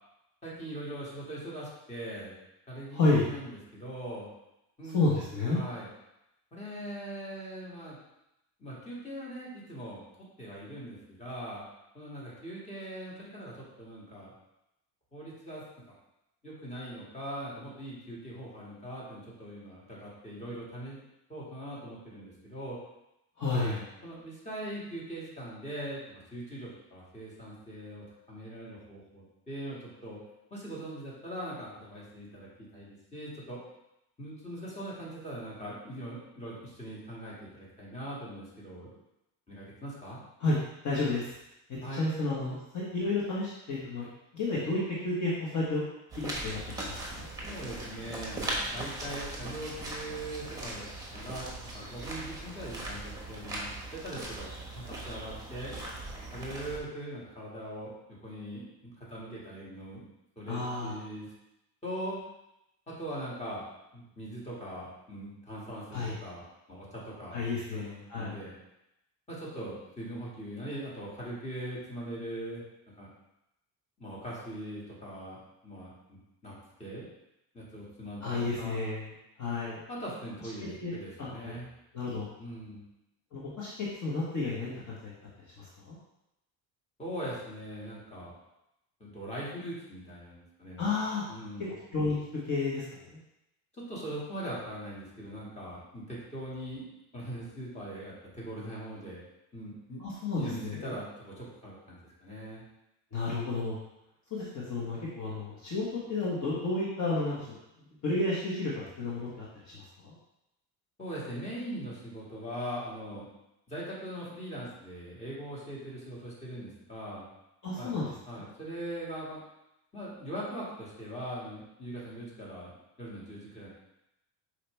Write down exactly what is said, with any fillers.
最近いろいろ仕事忙しくて、疲れ気はい、味なんですけど、うそうなんでん、すね。はい。これは、まあ、休憩はね、いつも取ってはいるんですが、このなんか休憩の取り方がちょっとなんか、効率がなんか良くないのか、なんかもっといい休憩方法あるのかっていうのをちょっと今伺っていろいろ試そうかなと思ってるんですけど、はい。はい。この短い休憩時間で、なんか集中力とか生産性を高められる方法っていうのをちょっと、もしご存知だったら、なんかアドバイスいただきたいですし、ちょっと、むちょっと難しそうな感じだったら、なんか、いろいろ一緒に考えていただきたいなと思うんですけど、お願いできますか？はい、大丈夫です。えっと、ちなみはい。にその、あの、さいいろいろ試して、えっと、まあ、現在どういった休憩法をされているかでよかったりしますか？そうですね。だいたい作業中とかだったら、なんかごふん、じゅっぷんくらいですかね、こう、まあ、ベタですけど、立ち上がって、軽くなんか体を横に傾けたりのストレッあチと、あとはなんか、水とか、うん、炭酸あ、はい。水とか、まあ、お茶とか、あ、いいですね。そういうの飲んはい。で、まあ、ちょっと水分補給なり、あと軽くつまめる、なんかまあ、お菓子とか、まあ、ナッツ系のやつをつまんだあ、いいですりとか、ね。はい。あとは普通におトイレに行く菓子系ってですかあ、はい。ね。なるほど。うん。あの、お菓子系ってそのナッツ以外に何か食べたりだったりしますか？そうですね、なんか、ドライフルーツみたいなんですかね。ああー、結構うん。疲労に効く系ですかね？ちょっとそこまではわからないんですけど、なんか、うん、適当にこの辺のスーパーでやった手頃なもので、うん、ん、あ、そうなんですね。家に寝たらちょこちょこ買う感じですかね。なるほど。そうですね、その、まあ、結構あの、仕事ってあの、どどういったあの、なんでしょう、どれぐらい集中力が必要なものってあったりしますか？そうですね、メインの仕事は、あの、在宅のフリーランスで英語を教えてる仕事をしてるんですが、あ、そうはい、なんですね。はい。それが、ままあ、予約枠としては、あの、夕方のよじから夜のじゅうじくらい。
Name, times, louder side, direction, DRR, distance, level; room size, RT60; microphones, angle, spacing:
voice 1, 0.4-2.3 2.7-4.3 4.8-5.0 5.5-5.9 6.5-8.0 8.6-10.0 10.4-11.6 11.9-14.3 15.1-16.0 16.4-21.0 21.3-22.8 23.5-30.2 30.5-33.6 34.2-39.0 39.5-40.2 41.8-42.0 47.4-50.9 51.1-55.7 56.3-60.1 60.4-61.3 61.8-62.2 62.9-63.6 63.9-66.4 66.7-67.4 67.7-68.5 69.3-72.6 73.0-73.1 74.0-76.2 76.4-76.5 76.8-77.1 77.5-78.9 79.9-81.7 82.4-82.8 87.0-88.3 89.0-90.8 91.3-91.7 93.8-99.2 99.5-100.0 100.3-102.6 111.0-113.3 113.7-117.3 117.8-118.0 118.3-119.4 119.9-123.7, right 1 dB, 15° left, -6 dB, 2.1 m, -41 dB
voice 2, 2.9-3.3 4.9-5.6 23.4-23.7 40.4-40.6 40.8-41.3 41.7-44.1 44.3-45.8 46.2-47.3 60.5-60.9 65.9-66.1 67.3-68.3 78.2-79.1 79.4-79.8 80.8-80.9 81.2-81.6 81.9-82.3 83.3-85.1 85.6-86.0 90.8-91.2 91.9-93.2 100.0-100.9 103.1-103.8 104.3-107.5 108.0-109.5 109.7-110.1 117.6-118.4, left 2 dB, 45° left, -6 dB, 1.4 m, -31 dB
sound 1, 46.1-56.8, right 1 dB, 10° right, 1.5 m, -39 dB
5.8 x 4.8 x 3.4 m, 0.88 s
cardioid pair, 130°, 41 cm